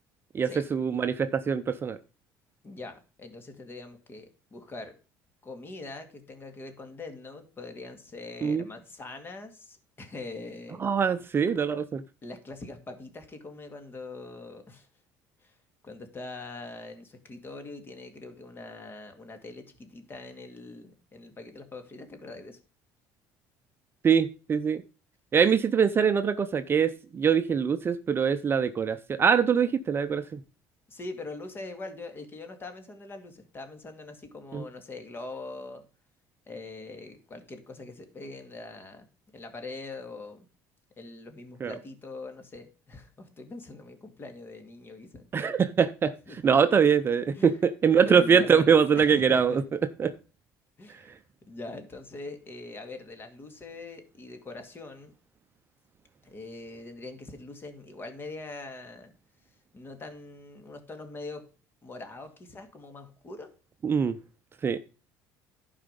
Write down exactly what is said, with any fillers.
y hace Sí, su manifestación personal. ya. Entonces tendríamos que buscar comida que tenga que ver con Death Note. Podrían ser Mm. manzanas, eh, Ah, sí, da la razón. las clásicas papitas que come cuando, cuando está en su escritorio y tiene creo que una, una tele chiquitita en el, en el paquete de las papas fritas. ¿Te acuerdas de eso? Sí, sí, sí. Y ahí me hiciste pensar en otra cosa, que es, yo dije luces, pero es la decoración. Ah, no, tú lo dijiste, la decoración. Sí, pero luces igual, yo, es que yo no estaba pensando en las luces, estaba pensando en así como, Mm. no sé, globos, eh, cualquier cosa que se pegue en la, en la pared o en los mismos Claro. platitos, no sé. O estoy pensando en mi cumpleaños de niño quizás. No, está bien, está bien. En nuestra fiesta Ya, podemos hacer lo que queramos. ya, entonces, eh, a ver, de las luces y decoración, eh, tendrían que ser luces igual media, no tan, unos tonos medio morados quizás, como más oscuros. Mm, sí.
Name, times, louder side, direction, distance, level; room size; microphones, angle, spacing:
voice 1, 0.3-2.0 8.4-8.6 10.8-12.0 24.0-24.8 25.3-30.4 34.5-34.7 41.6-41.7 45.3-46.1 46.4-49.6 50.0-50.1 63.8-64.2 64.6-64.8, right 6 dB, 30° right, 0.6 m, -23 dB
voice 2, 2.6-5.0 5.4-10.8 12.2-14.9 15.4-15.5 15.8-22.6 30.9-35.8 36.5-39.1 39.3-40.5 41.0-45.2 46.3-46.6 47.3-47.5 48.0-48.7 49.0-49.6 50.8-51.2 51.5-55.1 56.2-59.1 59.7-61.4 61.8-63.5, left 3 dB, 30° left, 2.0 m, -43 dB
11.5 x 4.9 x 5.2 m
cardioid pair, 110°, 8 cm